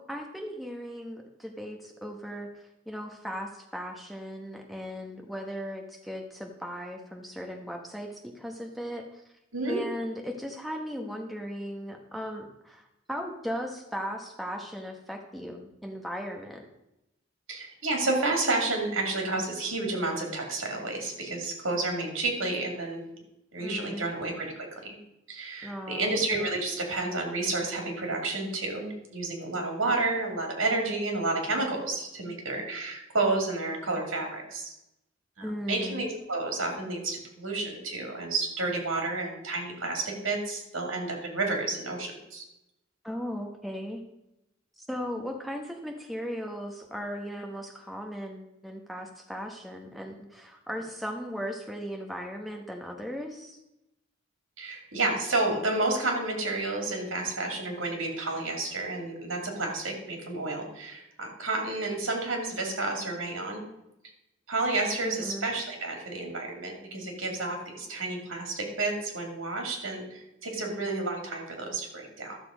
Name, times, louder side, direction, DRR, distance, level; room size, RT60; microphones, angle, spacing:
voice 1, 0.0-2.5 2.9-9.2 9.7-16.7 23.6-24.1 25.6-26.2 35.4-36.0 43.0-44.0 44.8-53.6 65.0-65.5, equal, ahead, 1 dB, 1.0 m, -37 dB
voice 2, 17.5-23.0 23.5-25.0 25.3-34.7 35.4-42.4 54.6-63.6 64.5-72.4, right 2 dB, 80° right, 2 dB, 2.6 m, -30 dB
13.0 x 6.8 x 5.1 m, 0.88 s
head